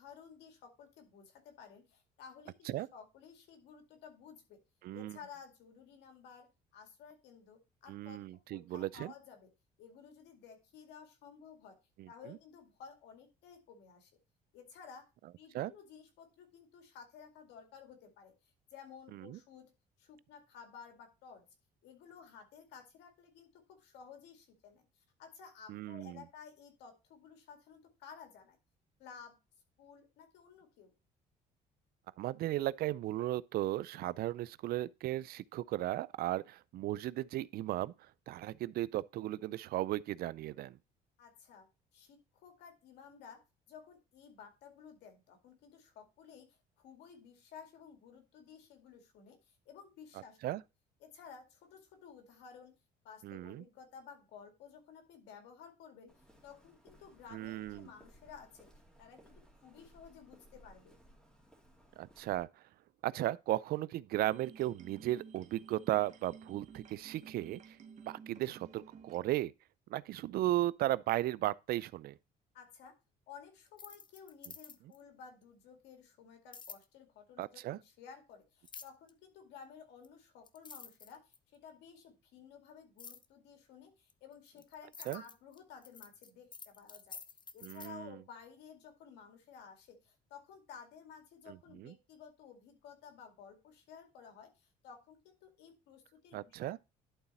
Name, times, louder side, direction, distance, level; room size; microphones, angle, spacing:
voice 1, 0.0-4.6 4.9-9.5 9.8-11.8 12.1-14.1 14.5-15.0 15.4-18.3 18.7-19.7 20.0-21.5 21.8-28.6 29.0-29.4 29.8-30.9 41.2-43.4 43.7-50.5 51.0-52.8 53.0-58.7 59.0-60.9 72.5-72.9 73.3-87.2 87.5-96.7, left 7 dB, 80° left, 2.2 m, -55 dB
voice 2, 4.8-5.2 7.9-9.1 12.0-12.1 15.5-15.7 19.1-19.4 25.7-26.2 32.2-37.9 38.3-40.8 50.4-50.6 53.2-53.6 57.3-57.9 62.0-62.5 63.0-67.8 68.1-69.5 69.9-72.2 77.4-77.8 85.1-85.2 87.6-88.1 91.5-91.9 96.3-96.8, right 15 dB, 65° right, 0.4 m, -36 dB
Walk footsteps, 56.1-62.4, equal, 5° left, 2.5 m, -62 dB
sound 1, 64.2-69.2, right 6 dB, 45° right, 1.0 m, -54 dB
sound 2, 73.7-75.0 76.5-76.8 78.6-79.1 80.0-80.1 80.5-81.6 83.0-83.3 84.1-87.9, left 5 dB, 25° left, 0.6 m, -50 dB
11.0 x 4.0 x 4.1 m
cardioid pair, 110°, 17 cm